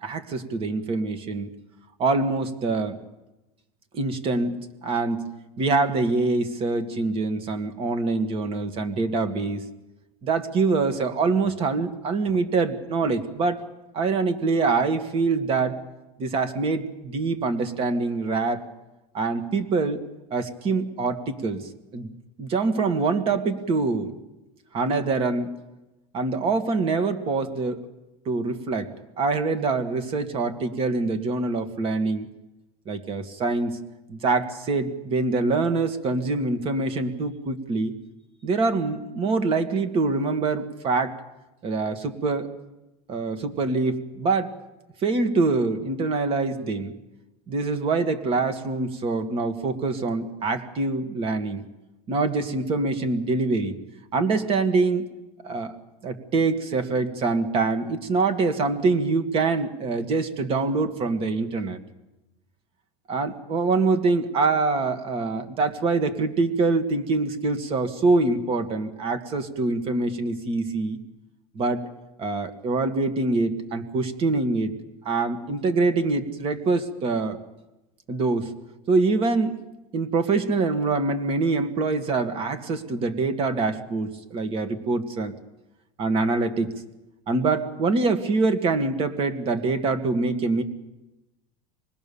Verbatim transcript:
access to the information almost uh, instant, and we have the A I search engines and online journals and database that give us uh, almost un- unlimited knowledge. But ironically, I feel that this has made deep understanding rare, and people uh, skim articles, jump from one topic to another, and and often never pause the, to reflect. I read a research article in the Journal of Learning, like a science, that said when the learners consume information too quickly, they are m- more likely to remember fact uh, super uh, superleaf but fail to internalize them. This is why the classrooms are now focus on active learning, not just information delivery. Understanding uh, uh, takes effects and time. It's not uh, something you can uh, just download from the internet. And o- one more thing, uh, uh, that's why the critical thinking skills are so important. Access to information is easy, but uh, evaluating it and questioning it and integrating it requires uh, those. So even in professional environment, many employees have access to the data dashboards like uh, reports and, and analytics, and but only a fewer can interpret the data to make a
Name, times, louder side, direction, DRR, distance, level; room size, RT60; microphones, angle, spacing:
voice 1, 0.0-1.5 2.0-3.0 3.9-5.3 5.6-9.6 10.2-15.8 16.2-18.7 19.1-20.0 20.3-24.1 24.7-25.6 26.1-27.8 28.3-32.3 32.9-33.8 34.1-38.0 38.4-41.2 41.6-42.5 43.1-44.5 45.0-46.9 47.5-51.6 52.1-53.8 54.1-55.1 55.4-55.8 56.0-61.8 63.1-71.0 71.5-71.9 72.2-74.7 75.0-77.4 78.1-78.5 78.9-79.6 79.9-85.4 86.0-86.7 87.3-90.6, right 3 dB, 35° right, 9 dB, 2.0 m, -25 dB
26.5 x 20.0 x 7.1 m, 1.0 s
cardioid pair, 155°, 16 cm